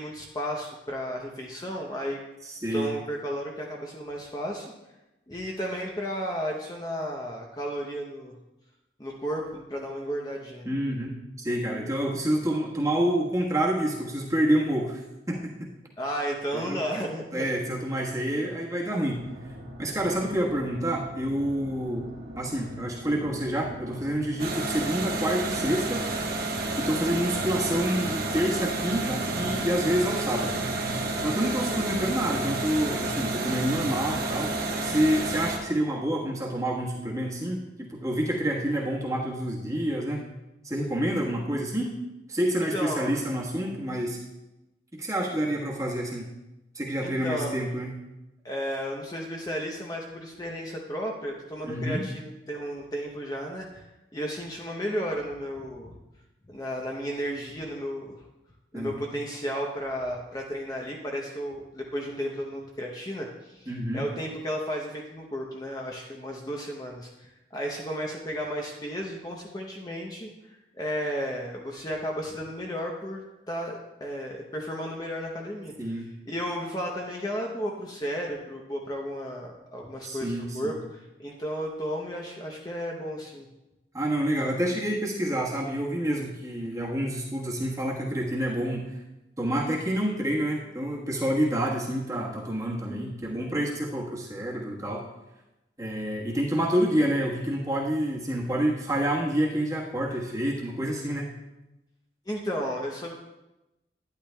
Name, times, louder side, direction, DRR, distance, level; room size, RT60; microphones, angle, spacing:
voice 1, 0.0-2.2 2.7-4.7 5.3-8.3 9.0-10.7 16.0-17.4 42.7-43.2 47.0-47.6 48.4-53.8 54.1-55.9 56.5-58.2 58.7-70.3 70.8-83.5 102.3-103.1, equal, 20° left, -1 dB, 0.7 m, -33 dB
voice 2, 2.4-2.9 10.6-11.1 11.4-15.5 16.5-16.8 17.3-19.2 19.8-22.1 22.4-26.0 26.8-30.6 31.2-34.5 34.8-40.3 40.6-42.0 42.3-44.2 45.0-46.3 46.7-47.9 51.6-52.0 58.7-58.9 63.7-64.0 75.8-76.1 80.0-80.8 83.9-89.0 89.4-95.0 95.8-101.3, right 1 dB, 20° right, -3 dB, 1.3 m, -28 dB
sound 1, 19.1-35.2, equal, 75° right, 1.4 m, -41 dB
sound 2, 24.4-35.6, right 3 dB, 55° right, 1.1 m, -30 dB
11.5 x 10.0 x 2.3 m, 0.98 s
head